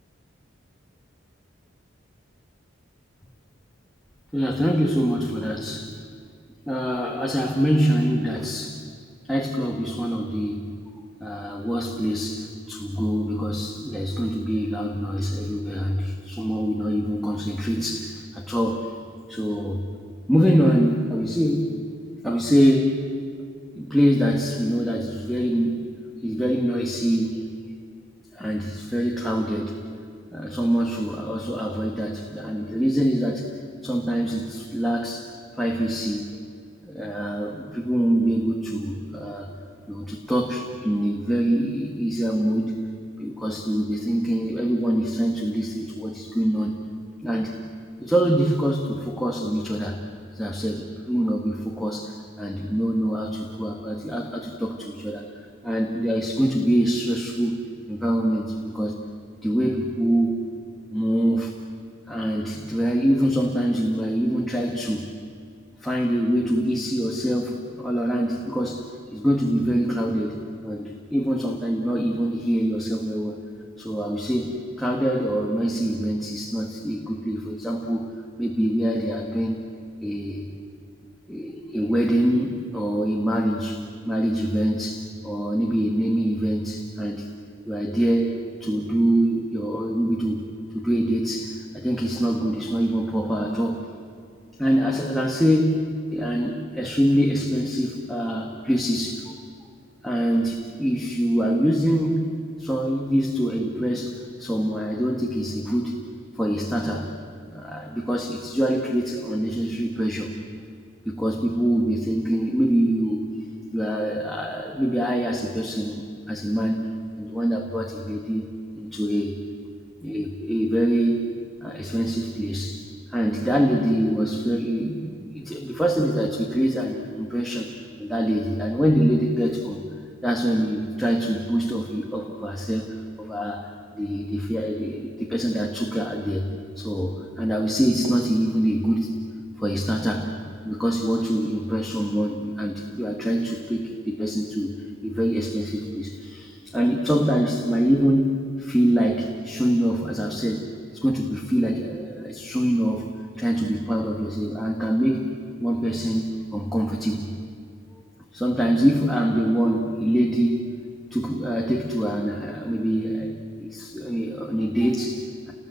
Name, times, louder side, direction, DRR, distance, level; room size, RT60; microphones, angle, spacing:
voice 1, 4.3-6.0 6.7-8.8 9.2-10.7 11.2-19.0 19.3-19.9 20.3-21.8 22.2-23.0 23.8-27.6 28.3-29.8 30.3-33.5 33.8-35.3 35.6-36.3 36.8-39.5 39.9-42.9 43.2-46.8 47.2-47.7 48.0-50.0 50.3-59.0 59.4-60.6 60.9-61.6 62.1-65.1 65.8-68.8 69.1-73.4 73.8-79.7 80.0-80.5 81.3-87.3 87.7-90.5 90.7-93.9 94.6-99.4 100.0-102.3 102.6-106.0 106.3-107.2 107.5-110.4 111.1-113.3 113.7-119.4 120.0-121.3 121.6-122.8 123.1-129.8 130.2-136.5 136.8-139.2 139.6-140.3 140.6-148.3 148.6-155.3 155.6-157.3 158.3-160.6 161.1-165.5, equal, ahead, -2 dB, 1.8 m, -24 dB
29.5 x 20.0 x 8.1 m, 2.2 s
head